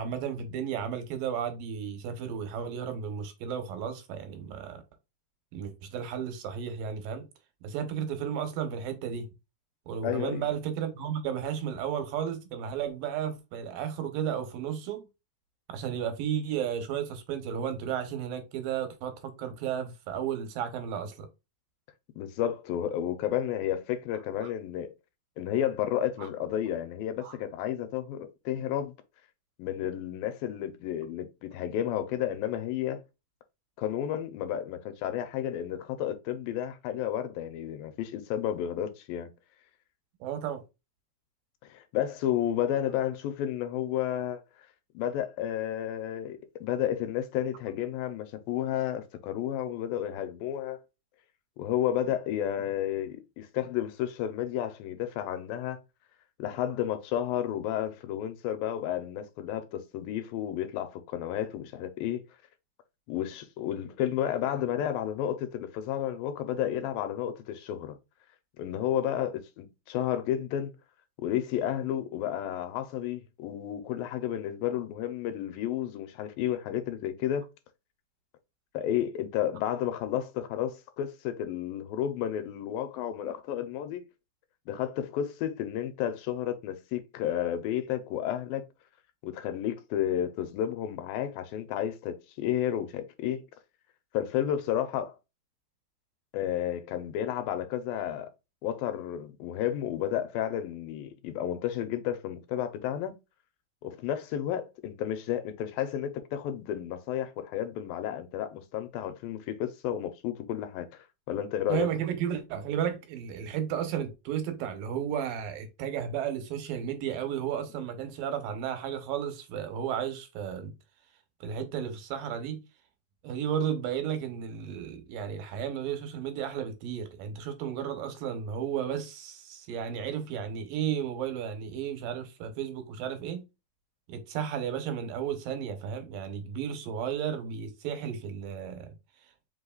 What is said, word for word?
عامة في الدنيا عمل كده وقعد يسافر ويحاول يهرب من المشكلة وخلاص، فيعني ما مش ده الحل الصحيح يعني، فاهم؟ بس هي فكرة الفيلم أصلا في الحتة دي. ايوه وكمان ايوه. بقى الفكرة إن هو ما جابهاش من الأول خالص، جابها لك بقى في آخره كده أو في نصه، عشان يبقى فيه شوية سسبنس، اللي هو انتوا ليه عايشين هناك كده، وتقعد تفكر فيها في أول ساعة كاملة أصلا. بالظبط، و- وكمان هي الفكره كمان ان ان هي اتبرأت من القضيه، يعني هي بس كانت عايزه ته- تهرب من الناس اللي بت- اللي بتهاجمها وكده، انما هي قانونا ما, بق- ما كانش عليها حاجه، لان الخطأ الطبي ده حاجه وارده، يعني ما فيش انسان ما بيغلطش يعني. اه طبعا. بس وبدأنا بقى نشوف ان هو بدأ آه، بدأت الناس تاني تهاجمها، اما شافوها افتكروها وبدأوا يهاجموها، وهو بدأ ي- يستخدم السوشيال ميديا عشان يدافع عنها، لحد ما اتشهر وبقى انفلونسر بقى، وبقى الناس كلها بتستضيفه وبيطلع في القنوات ومش عارف ايه. وش والفيلم بقى بعد ما لعب على نقطة الانفصال عن الواقع، بدأ يلعب على نقطة الشهرة، ان هو بقى اتشهر جدا ونسي اهله وبقى عصبي، وكل حاجة بالنسبة له المهم الفيوز ومش عارف ايه والحاجات اللي زي كده. فايه انت بعد ما خلصت خلاص قصة الهروب من الواقع ومن اخطاء الماضي، دخلت في قصة ان انت الشهرة تنسيك آه، بيتك واهلك، وتخليك ت- تظلمهم معاك عشان انت عايز تتشهر ومش عارف ايه. فالفيلم بصراحة آه، كان بيلعب على كذا وتر مهم، وبدأ فعلا ي- يبقى منتشر جدا في المجتمع بتاعنا. وفي نفس الوقت انت مش انت مش حاسس ان انت بتاخد النصايح والحاجات بالمعلقه، انت لا مستمتع والفيلم فيه قصه ومبسوط وكل حاجه. ولا انت ايه ايوه ما رايك؟ كده كده، خلي بالك ال- الحته اصلا التويست بتاع اللي هو اتجه بقى للسوشيال ميديا قوي، هو اصلا ما كانش يعرف عنها حاجه خالص، وهو عايش في في الحته اللي في الصحراء دي. دي برضه تبين لك ان ال... يعني الحياه من غير السوشيال ميديا احلى بكتير. يعني انت شفت مجرد اصلا ما هو بس يعني عرف يعني ايه موبايله، يعني ايه مش عارف فيسبوك مش عارف ايه، اتسحل يا باشا من اول ثانيه، فاهم؟ يعني كبير صغير بيتسحل في ال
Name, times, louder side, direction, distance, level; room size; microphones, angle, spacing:
voice 1, 0.0-4.8 5.5-7.3 7.6-9.3 9.9-15.0 15.7-21.3 24.4-24.5 26.2-26.3 27.2-27.4 40.2-40.6 111.7-120.7 121.4-122.6 123.2-133.4 134.1-139.0, right 8 dB, 75° right, 2.5 m, -33 dB
voice 2, 10.0-10.4 22.2-24.9 25.4-28.9 29.6-33.0 33.8-39.3 41.7-44.4 44.9-50.8 51.6-55.8 56.4-62.2 63.1-68.0 68.6-70.7 71.2-77.5 78.7-84.0 84.7-88.6 89.2-93.4 94.1-95.2 96.3-98.3 98.6-103.2 103.8-110.9 111.3-111.9, left 10 dB, 85° left, 2.4 m, -32 dB
5.4 x 3.9 x 2.3 m
omnidirectional pair, 4.2 m